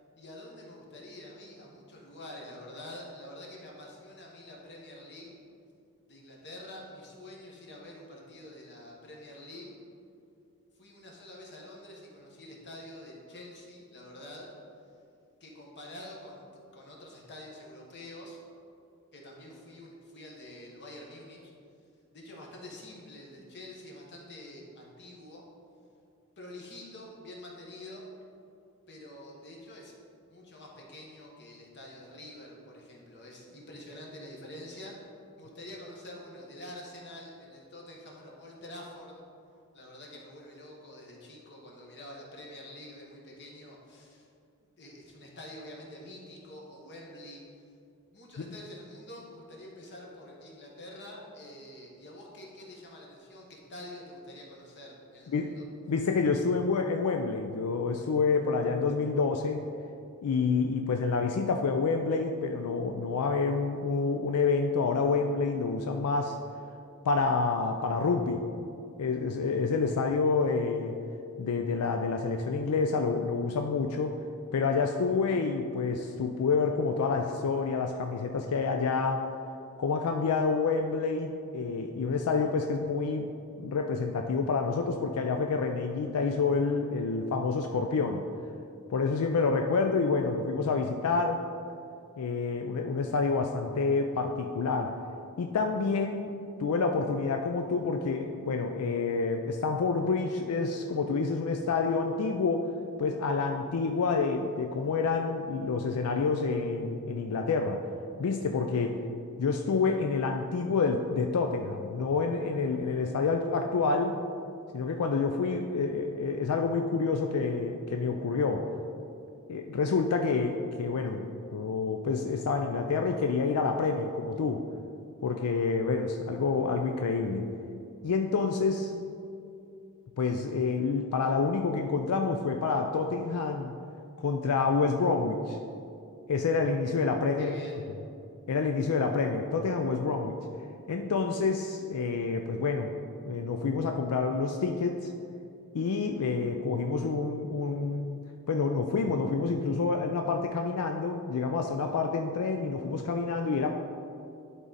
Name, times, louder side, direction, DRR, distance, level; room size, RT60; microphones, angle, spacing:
voice 1, 0.2-5.4 6.1-9.8 10.7-14.5 15.4-16.4 16.7-18.4 19.1-21.5 22.1-25.4 26.4-28.0 28.9-30.0 30.3-35.1 35.4-39.2 39.7-44.3 44.8-47.4 48.1-55.6 137.4-137.8, left 1 dB, 55° left, -2 dB, 1.3 m, -47 dB
voice 2, 55.9-59.6 60.2-66.4 67.0-68.4 69.0-71.0 71.4-74.2 74.5-79.2 79.8-83.3 83.6-88.3 88.9-91.4 92.2-94.9 95.4-96.3 96.6-102.7 103.0-107.8 108.2-109.0 109.4-114.2 114.7-118.7 119.5-124.6 125.2-127.5 128.0-128.9 130.2-133.7 134.2-135.6 136.3-137.5 138.5-140.4 140.9-145.1 145.7-148.2 148.5-153.8, left 4 dB, 80° left, 4 dB, 0.4 m, -28 dB
11.0 x 3.8 x 4.0 m, 2.5 s
head